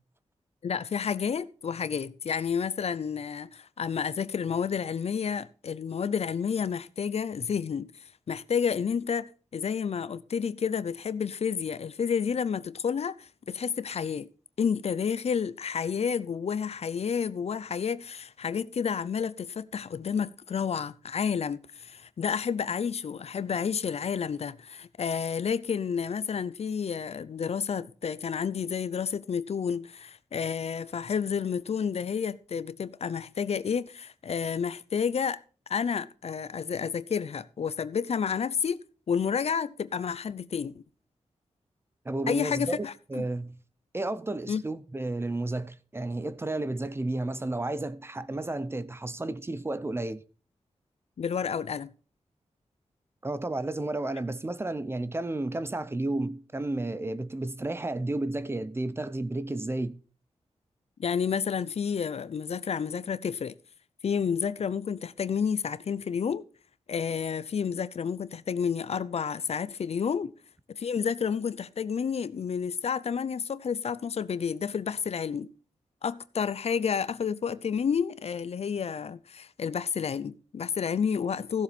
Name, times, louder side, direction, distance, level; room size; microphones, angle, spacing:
voice 1, 0.6-7.9 8.3-14.3 14.6-35.4 35.7-38.8 39.1-40.8 42.3-43.2 44.5-44.6 51.2-51.9 61.0-63.5 64.0-66.4 66.9-70.3 70.7-75.5 76.0-81.6, left 6 dB, 60° left, 0.6 m, -30 dB
voice 2, 42.0-43.6 43.9-50.2 53.2-60.0, right 2 dB, 20° right, 0.7 m, -32 dB
15.5 x 7.2 x 4.2 m
wide cardioid pair, 125°, 12 cm